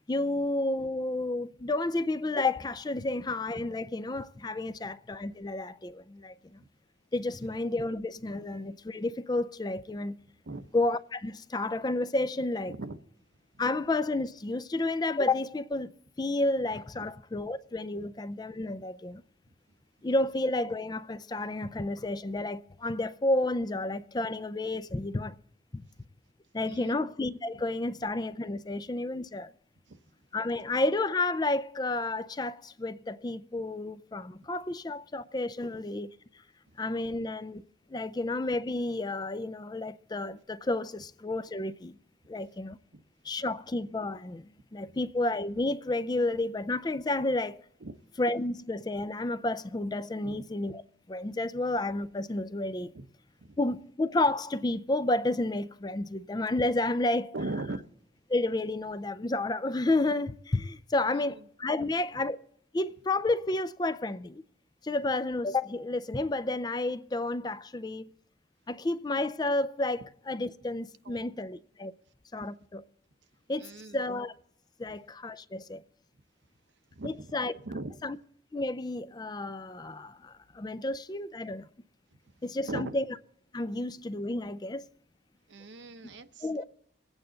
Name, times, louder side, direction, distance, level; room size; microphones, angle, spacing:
voice 1, 0.1-6.6 7.1-10.2 10.7-12.7 13.6-15.9 16.2-19.2 20.0-25.3 25.7-25.8 26.5-29.5 30.3-36.1 36.8-37.6 37.9-42.0 42.3-42.8 43.2-47.6 48.2-50.8 51.1-52.9 53.6-57.3 58.3-62.4 62.7-64.4 64.8-68.1 68.7-71.9 72.3-72.8 73.5-74.3 74.8-75.8 77.0-77.5 78.0-78.2 78.5-81.7 82.4-83.0 83.5-84.9 86.4-86.6, left 2 dB, 20° left, 0.4 m, -31 dB
voice 2, 12.7-13.0 17.0-17.1 26.7-26.9 29.9-30.0 36.7-36.8 37.2-37.3 42.9-43.0 44.8-45.0 47.8-47.9 50.2-50.4 52.9-53.0 53.4-53.6 57.3-57.8 61.1-61.5 71.0-71.2 73.6-74.0 76.9-77.3 77.6-78.0 82.1-82.2 82.6-83.0 85.5-86.6, right 2 dB, 75° right, 0.8 m, -40 dB
22.5 x 8.9 x 3.9 m
head